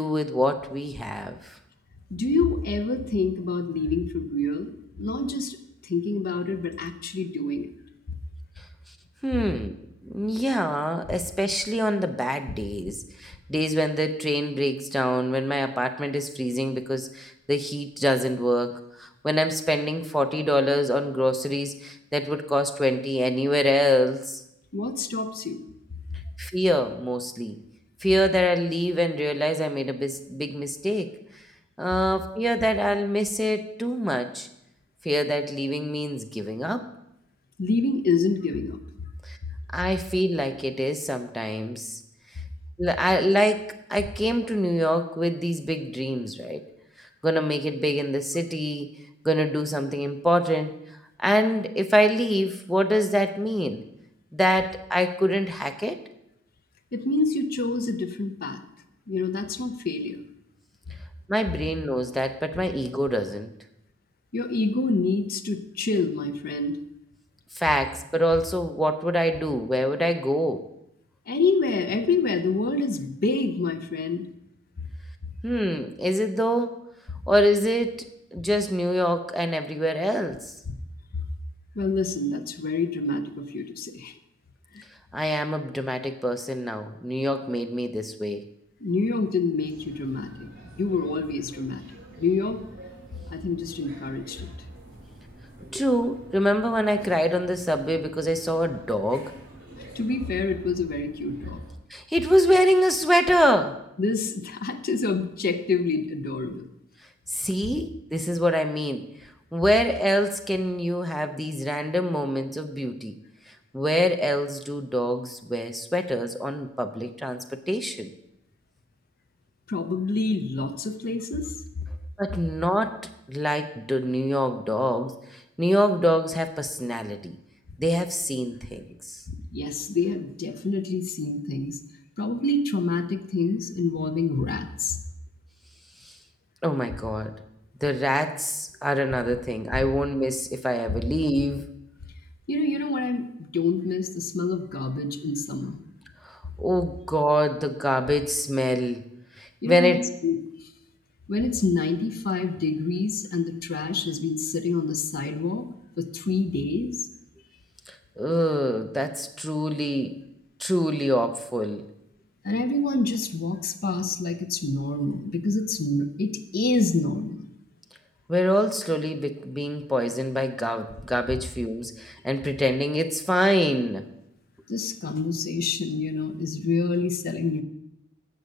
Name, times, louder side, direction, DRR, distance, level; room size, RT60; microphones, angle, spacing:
voice 1, 0.0-1.6 9.2-9.7 10.0-24.4 26.4-27.6 28.0-31.1 31.8-34.5 35.0-36.9 39.2-39.4 39.7-42.0 42.8-46.6 47.0-48.9 49.2-50.7 51.2-53.8 54.3-56.0 61.3-63.5 67.5-70.6 75.4-76.8 77.3-80.5 85.1-88.4 95.7-99.3 101.9-103.8 107.3-113.1 113.7-118.1 122.2-123.0 123.3-127.4 127.8-129.2 136.1-136.2 136.6-137.3 137.8-141.7 146.2-149.0 149.4-150.0 157.9-160.2 160.6-161.8 168.3-174.0, equal, ahead, 5 dB, 0.4 m, -25 dB
voice 2, 2.1-5.6 5.8-7.7 24.7-25.6 37.6-38.8 56.9-58.6 59.1-60.2 64.3-66.8 71.3-74.2 80.7-80.8 81.1-81.2 81.8-84.1 84.7-84.8 88.8-92.6 93.3-94.5 99.9-101.6 104.0-106.7 119.7-121.5 129.3-131.8 132.2-135.0 142.5-145.8 149.6-150.7 151.3-155.7 156.0-157.0 162.4-167.5 174.7-177.6, left 3 dB, 50° left, 10 dB, 0.6 m, -27 dB
sound 1, 89.6-101.7, right 1 dB, 55° right, 3.6 m, -47 dB
8.0 x 6.6 x 6.2 m, 0.81 s
head